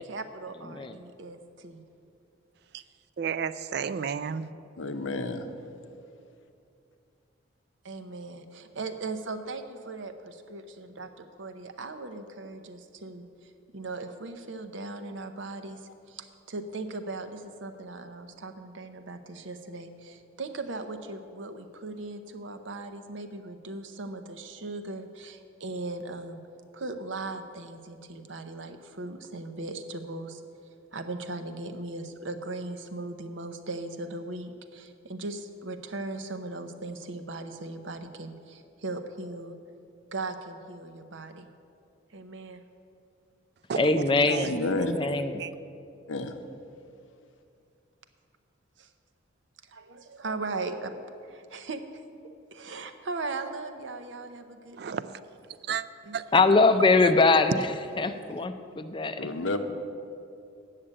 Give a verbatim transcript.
Capital R E S T. Yes, amen. Amen. Amen. And, and so thank you for that prescription, Doctor Claudia. I would encourage us to, you know, if we feel down in our bodies, to think about, this is something I, I was talking to Dana about this yesterday. Think about what you what we put into our bodies. Maybe reduce some of the sugar and um, put live things into your body like fruits and vegetables. I've been trying to get me a, a green smoothie most days of the week and just return some of those things to your body so your body can help heal. God can heal your body. Amen. Amen. Amen. Amen. All right. All right. I love y'all. Y'all have a good day. I love everybody. Have a wonderful day. Remember.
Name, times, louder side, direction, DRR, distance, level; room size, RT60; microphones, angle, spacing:
voice 1, 0.0-1.9 7.8-26.4 26.7-30.4 30.9-39.6 40.1-41.5 42.1-42.6 48.8-48.9 49.6-50.9 51.2-52.0 52.5-55.1 56.1-56.2, right 3 dB, 75° right, 8 dB, 0.8 m, -38 dB
voice 2, 3.2-4.5 43.7-43.9 44.3-44.5 45.4-45.5 54.8-55.2 55.6-55.8 56.1-56.2 57.0-57.1, right 7 dB, 55° right, 14 dB, 0.3 m, -32 dB
voice 3, 4.8-5.4 44.4-44.9 46.1-46.4 59.2-59.7, left 2 dB, 85° left, 8 dB, 0.7 m, -30 dB
voice 4, 43.8-45.4 56.3-57.6 58.0-59.2, left 3 dB, 25° left, 9 dB, 0.4 m, -22 dB
8.6 x 6.6 x 8.6 m, 2.5 s
head